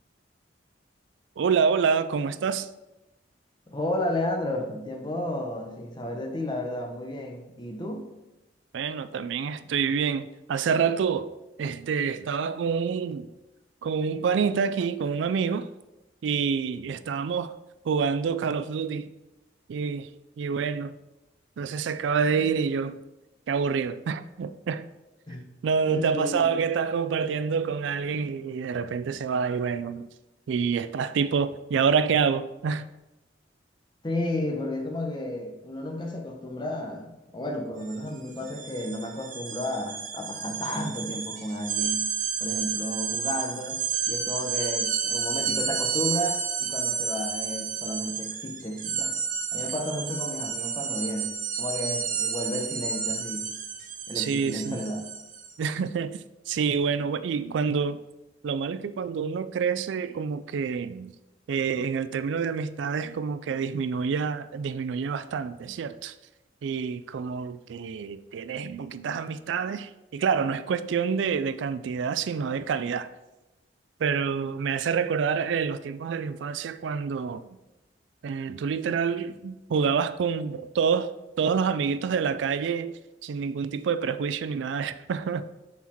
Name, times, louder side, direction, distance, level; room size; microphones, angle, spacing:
voice 1, 1.4-2.7 8.7-11.3 11.6-13.3 13.8-15.7 16.2-17.5 17.9-19.1 19.7-20.1 20.4-21.0 21.6-23.0 23.5-24.8 25.6-30.1 30.5-32.8 54.1-54.8 55.6-56.2 56.5-58.0 58.4-61.1 61.5-66.1 66.6-73.1 74.0-77.4 78.2-81.1 81.4-85.4, right 6 dB, 75° right, 0.3 m, -27 dB
voice 2, 3.7-8.0 25.3-25.4 25.8-26.6 34.0-42.1 42.4-43.8 44.1-49.1 49.5-51.3 51.6-53.5 54.1-55.0, left 1 dB, 25° left, 0.8 m, -32 dB
sound 1, 37.8-38.0 38.3-55.5, right 6 dB, 45° right, 0.7 m, -31 dB
6.0 x 4.2 x 4.3 m
head